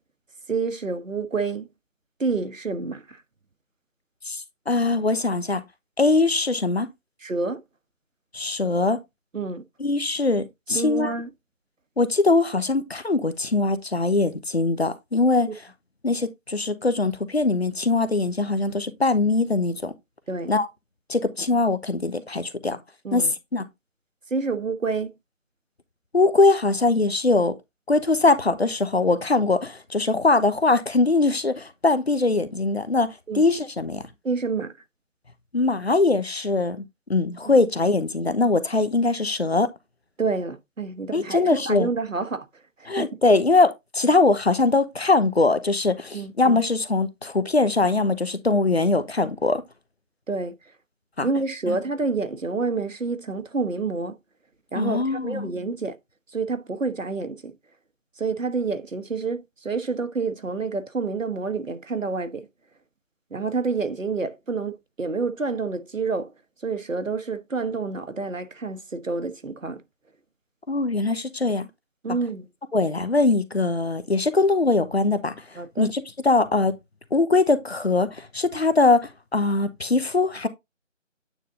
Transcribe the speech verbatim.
C 是乌龟 ，D 是马。呃，我想一下 ，A 是什么？蛇。蛇。嗯。B 是青蛙。我记得我好像看过青蛙眨眼睛的，因为那些就是各种图片里面，青蛙的眼睛好像都是半眯的那种。对。那这个青蛙我肯定得排除掉。嗯、那 C 呢 ？C 是乌龟。乌龟好像也是有龟兔赛跑的时候，我看过，就是画的画肯定就是半闭着眼睛的。那 D 是什么呀 ？D 是马。马也是，嗯，会眨眼睛的。那我猜应该是蛇。对了，哎，你的真的是用的好好。对，因为其他我好像都看过，就是要么是从图片上，要么就是动物园有看过。对，因为蛇它的眼睛外面是一层透明膜。然后它没有眼睑，哦、所以它不会眨眼睛，所以它的眼睛其实随时都可以从那个透明的膜里面看到外边。然后它的眼睛也不能，也没有转动的肌肉，所以蛇都是转动脑袋来看四周的情况。哦，原来是这样。好，嗯、我也来问一个，也是跟动物有关的吧？你知不知道，呃，乌龟的壳是它的呃皮肤还？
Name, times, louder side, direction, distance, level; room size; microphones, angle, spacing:
voice 1, 0.5-1.7 2.2-3.2 7.2-7.6 9.3-9.6 10.7-11.3 20.3-20.5 23.0-23.3 24.3-25.1 33.3-33.4 34.2-34.7 40.2-42.5 42.8-43.1 46.1-46.3 50.3-50.5 51.2-54.2 54.7-56.0 56.3-57.5 58.2-62.5 63.3-66.3 66.6-69.8 72.0-72.5 75.5-75.9, right 4 dB, 80° right, 1.2 m, -28 dB
voice 2, 4.3-5.6 6.0-6.9 8.3-9.0 9.8-11.1 12.0-15.5 16.0-19.9 20.5-20.7 21.1-22.8 23.1-23.6 26.1-27.5 27.9-33.1 33.3-34.0 35.5-36.8 37.1-39.7 41.1-41.9 42.9-49.6 51.2-51.3 51.7-51.8 54.7-55.5 70.7-71.7 72.7-75.3 75.8-76.8 77.1-80.5, left 3 dB, 55° left, 1.0 m, -22 dB
9.2 x 3.7 x 3.8 m
figure-of-eight pair, 170°, 38 cm